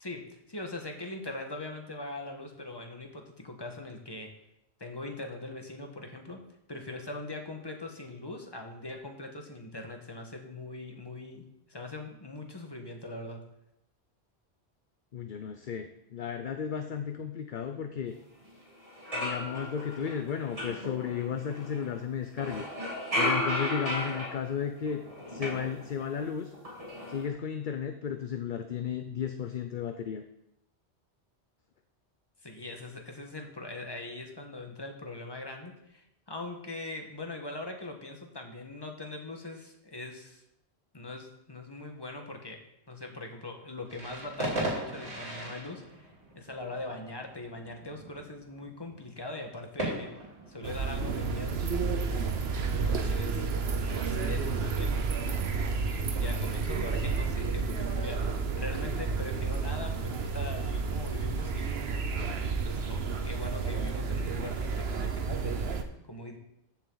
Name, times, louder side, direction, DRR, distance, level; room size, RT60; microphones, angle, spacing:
voice 1, 0.0-4.3 4.8-13.5 32.4-40.4 40.9-46.1 46.3-50.1 50.5-51.6 52.6-53.5 53.8-55.1 56.0-61.7 62.5-65.7 66.1-66.4, left 2 dB, 20° left, 3 dB, 1.5 m, -41 dB
voice 2, 15.1-18.2 19.1-22.7 23.2-25.0 25.3-26.5 27.1-30.2, left 7 dB, 55° left, 7 dB, 0.7 m, -34 dB
sound 1, 18.5-18.6 18.9-22.0 22.3-26.2 26.5-27.3, left 1 dB, 30° right, 2.8 m, -34 dB
sound 2, 43.9-51.5, right 1 dB, 85° right, 3.8 m, -38 dB
sound 3, 50.6-65.8, right 4 dB, 70° right, 1.2 m, -31 dB
14.5 x 7.3 x 4.0 m, 0.82 s
omnidirectional pair, 1.1 m